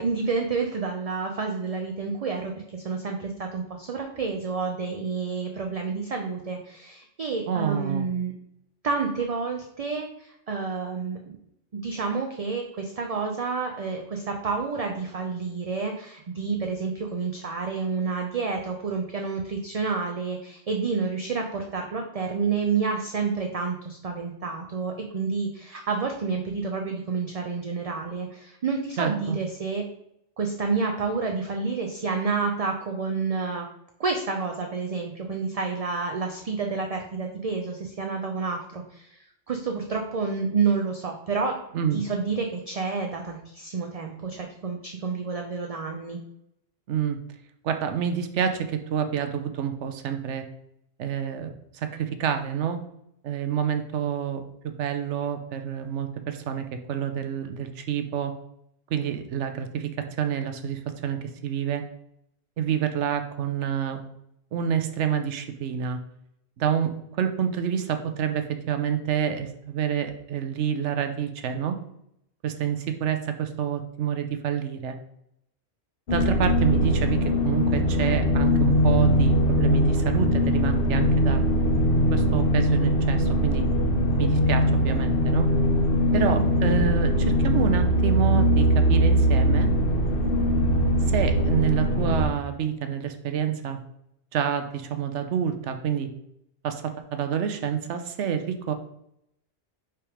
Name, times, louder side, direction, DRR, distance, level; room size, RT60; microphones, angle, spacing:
voice 1, 0.0-8.3 8.8-11.4 11.7-29.8 30.4-33.7 34.0-41.6 41.9-46.2 86.1-86.4, right 4 dB, 45° right, 3 dB, 0.5 m, -29 dB
voice 2, 7.5-8.1 29.0-29.4 41.7-42.0 46.9-47.2 47.6-50.4 51.0-52.8 53.2-58.3 58.9-61.8 62.6-64.0 64.5-66.0 66.6-71.8 72.4-75.0 76.1-81.4 82.1-83.7 84.2-85.5 86.1-89.7 91.1-93.8 94.3-96.1 96.6-98.7, right 8 dB, 85° right, 7 dB, 1.0 m, -28 dB
sound 1, 76.1-92.2, equal, 55° left, 1.1 m, -21 dB
5.7 x 3.5 x 4.9 m, 0.77 s
omnidirectional pair, 1.2 m